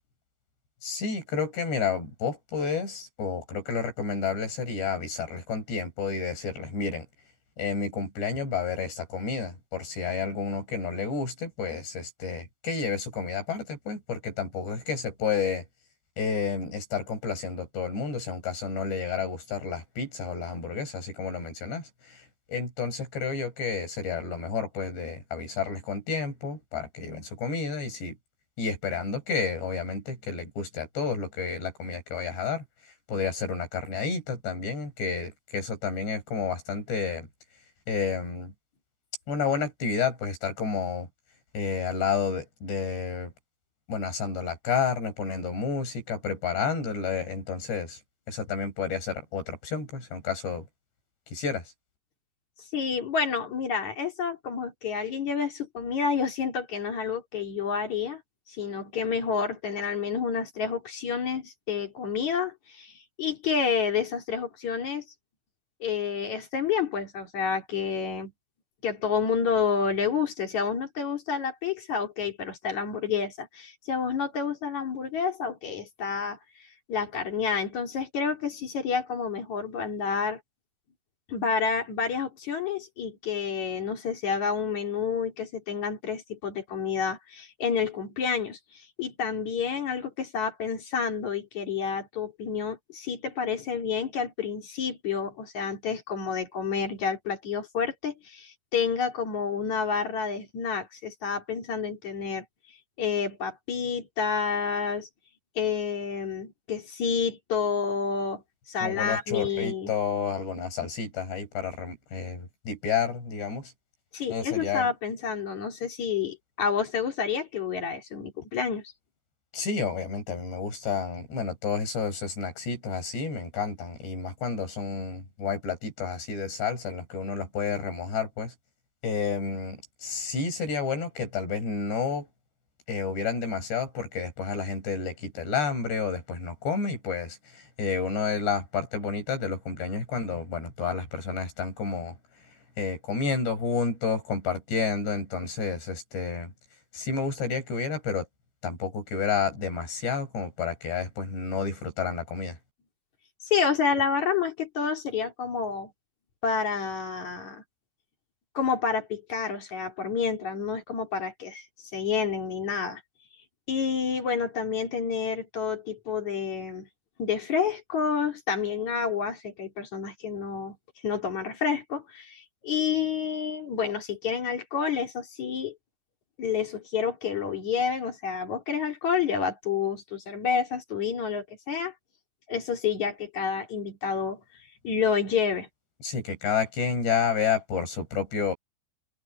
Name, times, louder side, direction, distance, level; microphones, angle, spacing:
voice 1, 0.8-7.1 7.6-15.7 16.2-28.2 28.6-32.6 33.1-37.3 37.9-38.5 39.3-41.1 41.6-43.3 43.9-48.0 48.3-50.7 51.3-51.6 108.8-113.7 114.3-114.9 119.5-128.5 129.0-132.3 132.9-142.2 142.8-146.5 146.9-148.3 148.6-152.6 186.0-188.5, left 5 dB, 85° left, 10.0 m, -30 dB
voice 2, 52.7-58.2 58.5-65.0 65.8-68.3 68.8-76.4 76.9-80.4 81.3-88.6 89.0-102.4 103.0-105.1 105.6-108.4 108.7-109.9 114.1-118.8 153.4-155.9 156.4-157.6 158.6-161.6 161.9-163.0 163.7-166.9 167.2-170.8 171.0-175.7 176.4-181.9 182.5-184.4 184.8-185.7, left 6 dB, 45° left, 3.8 m, -29 dB
omnidirectional pair, 4.8 m